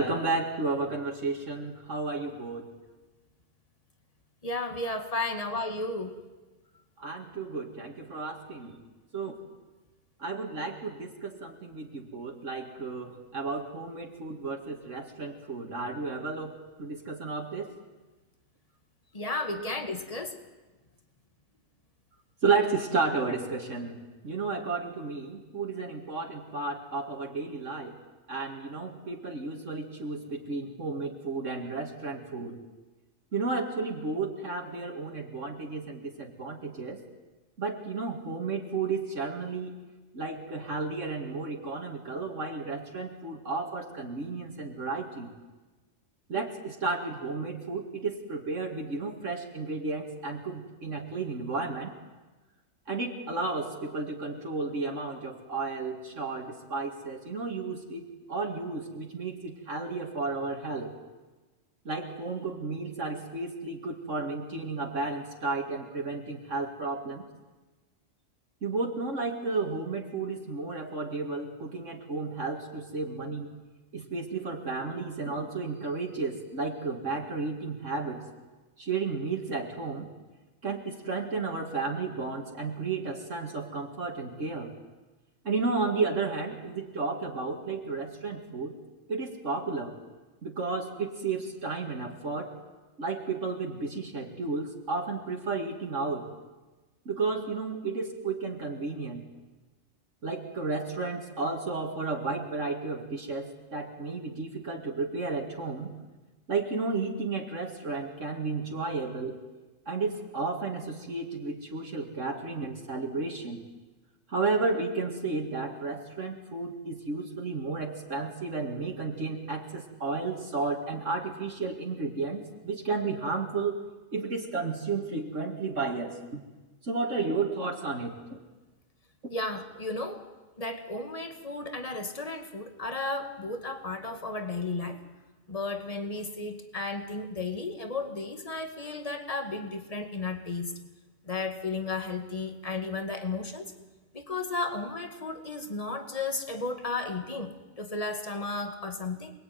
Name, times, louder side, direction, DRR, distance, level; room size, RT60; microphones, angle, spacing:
voice 1, 0.0-2.7 7.0-8.8 9.1-9.4 10.2-17.7 22.4-28.0 28.3-32.6 33.3-37.0 37.6-39.7 40.1-45.3 46.3-51.9 52.9-60.9 61.8-67.2 68.6-73.5 73.9-78.2 78.8-80.1 80.6-84.7 85.4-88.7 89.1-89.9 90.4-92.6 93.0-96.3 97.1-99.2 100.2-105.9 106.5-109.4 109.9-113.6 114.3-123.8 124.1-126.4 126.8-128.4, right 3 dB, 70° right, 1 dB, 2.5 m, -32 dB
voice 2, 4.4-6.2 19.1-20.4 129.3-130.3 130.6-135.0 135.5-140.7 141.2-143.7 144.1-149.3, left 3 dB, 30° left, 6 dB, 2.2 m, -34 dB
27.5 x 21.5 x 9.4 m, 1.2 s
omnidirectional pair, 1.3 m